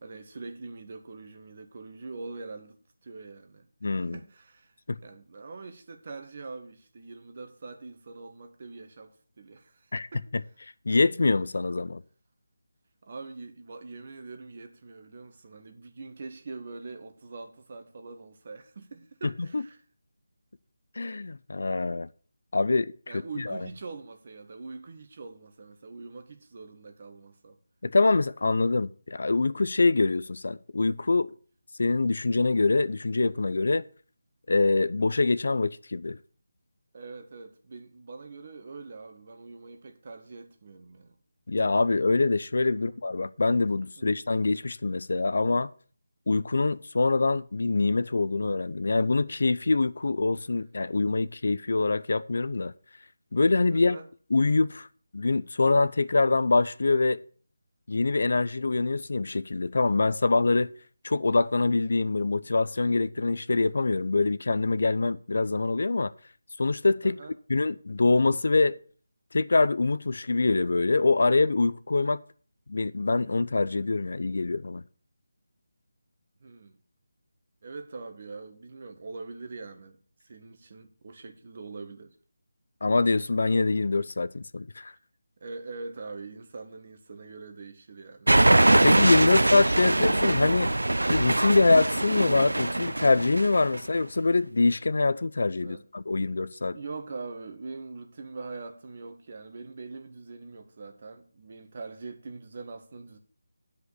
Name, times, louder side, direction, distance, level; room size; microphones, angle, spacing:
voice 1, 0.0-2.8 3.0-3.7 4.1-4.7 5.0-10.3 13.0-19.8 23.1-27.6 36.9-41.1 42.7-43.0 44.0-44.2 53.7-54.1 67.0-67.3 76.4-76.8 77.6-80.0 80.2-82.1 85.4-88.4 93.7-93.9 95.6-95.8 96.7-103.2, right 3 dB, 45° right, 1.4 m, -43 dB
voice 2, 3.8-4.2 4.9-5.0 9.9-10.4 10.9-12.0 19.2-19.6 21.0-22.1 22.5-22.9 23.4-23.6 27.8-31.3 31.8-33.9 34.5-36.2 41.5-45.7 46.3-52.7 53.3-54.0 54.3-54.9 55.1-57.2 57.9-60.7 61.0-66.1 66.6-67.2 67.5-68.8 69.3-72.2 72.7-74.8 82.8-84.9 88.7-90.7 91.1-96.8, left 3 dB, 65° left, 0.5 m, -24 dB
sound 1, 88.3-93.8, right 1 dB, 90° right, 0.4 m, -22 dB
9.4 x 5.1 x 8.0 m
figure-of-eight pair, 165°, 0 cm